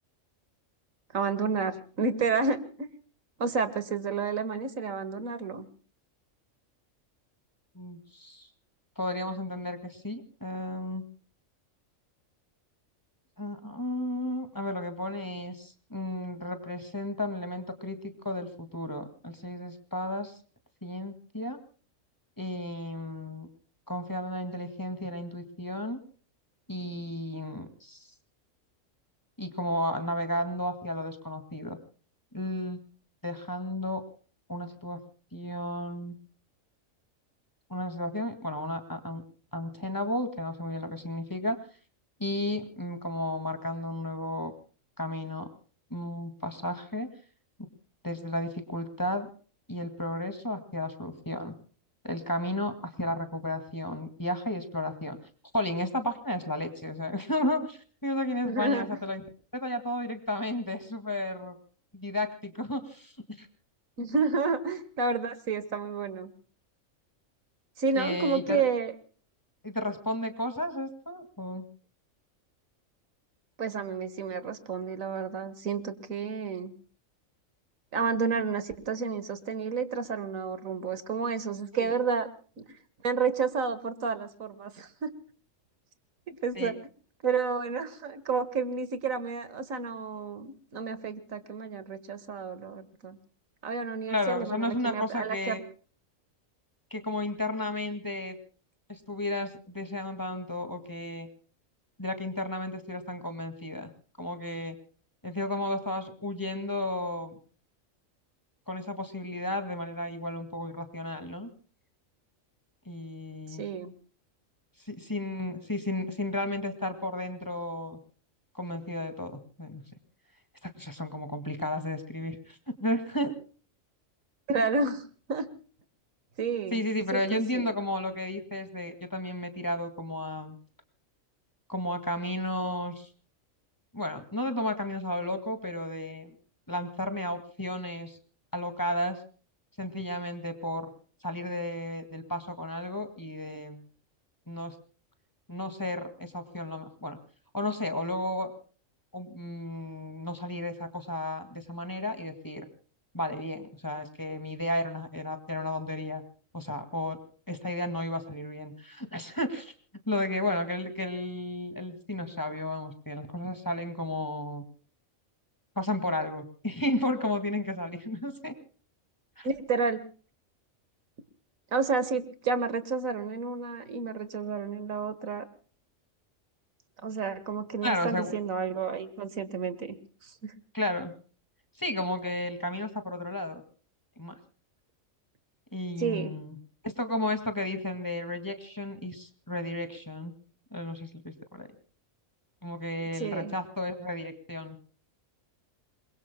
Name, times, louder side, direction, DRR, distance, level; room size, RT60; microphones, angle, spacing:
voice 1, 1.1-2.9 3.4-5.7 58.4-58.9 64.0-66.3 67.8-68.9 73.6-76.7 77.9-82.3 82.6-82.7 83.0-85.1 86.3-86.8 87.2-93.2 93.6-95.6 113.6-113.9 124.5-125.0 125.3-125.5 126.4-126.8 127.1-127.7 169.4-170.0 171.7-175.4 177.0-180.0 180.2-180.5 186.0-186.3 193.2-193.5, right 5 dB, 90° right, 12 dB, 1.9 m, -30 dB
voice 2, 7.8-8.5 9.0-11.0 13.4-20.3 20.8-21.6 22.4-23.5 23.9-26.0 26.7-28.0 29.4-31.8 32.3-32.8 33.2-34.0 34.5-35.0 35.3-36.1 37.7-39.2 39.5-41.6 42.2-44.5 45.0-45.5 45.9-47.1 48.0-49.3 49.7-51.5 52.0-55.2 55.5-59.2 59.5-61.6 61.9-63.1 63.4-63.5 67.9-68.6 69.6-71.6 81.7-81.9 86.6-86.7 94.1-95.6 96.9-98.4 98.9-101.3 102.0-103.9 104.2-104.8 105.2-107.4 108.7-111.5 112.9-113.6 114.9-118.0 118.5-119.8 120.6-123.3 126.7-130.6 131.7-133.1 133.9-136.3 136.7-138.2 138.5-139.2 139.8-140.9 141.2-143.8 144.5-144.7 145.5-147.2 147.5-148.5 149.1-152.7 153.1-156.2 156.5-157.2 157.5-159.7 160.1-164.6 165.8-168.5 169.4-169.5 177.8-178.3 180.7-181.1 181.8-183.6 184.2-184.3 185.7-186.6 186.8-190.3 190.7-191.7 192.6-194.8, left 1 dB, 15° left, 7 dB, 2.1 m, -33 dB
28.0 x 22.5 x 2.2 m, 0.41 s
omnidirectional pair, 1.4 m